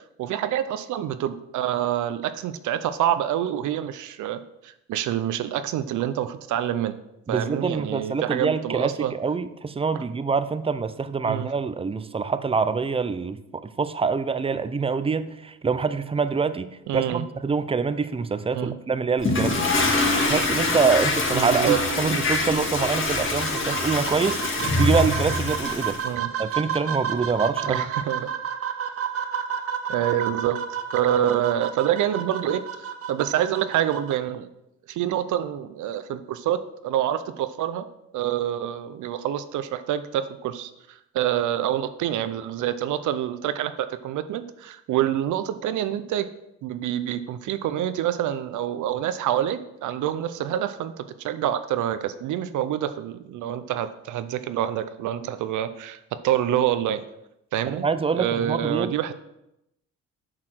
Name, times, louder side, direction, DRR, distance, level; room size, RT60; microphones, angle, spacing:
voice 1, 0.2-6.9 7.3-9.1 11.2-11.5 16.9-17.2 18.6-18.7 21.3-21.8 26.0-26.3 27.7-28.3 29.9-30.6 30.9-34.5 34.9-37.9 38.1-46.3 46.6-56.0 56.2-57.0 57.5-57.8 58.1-59.1, right 11 dB, 80° right, 11 dB, 0.6 m, -26 dB
voice 2, 7.3-19.6 20.0-26.0 26.4-27.9 57.7-58.9, right 5 dB, 20° right, 13 dB, 0.5 m, -25 dB
Toilet flush, 19.2-26.0, left 2 dB, 40° left, 2.0 m, -24 dB
sound 1, 23.2-34.2, right 8 dB, 50° right, 0.9 m, -31 dB
7.5 x 4.9 x 6.0 m, 0.86 s
cardioid pair, 90°, 30 cm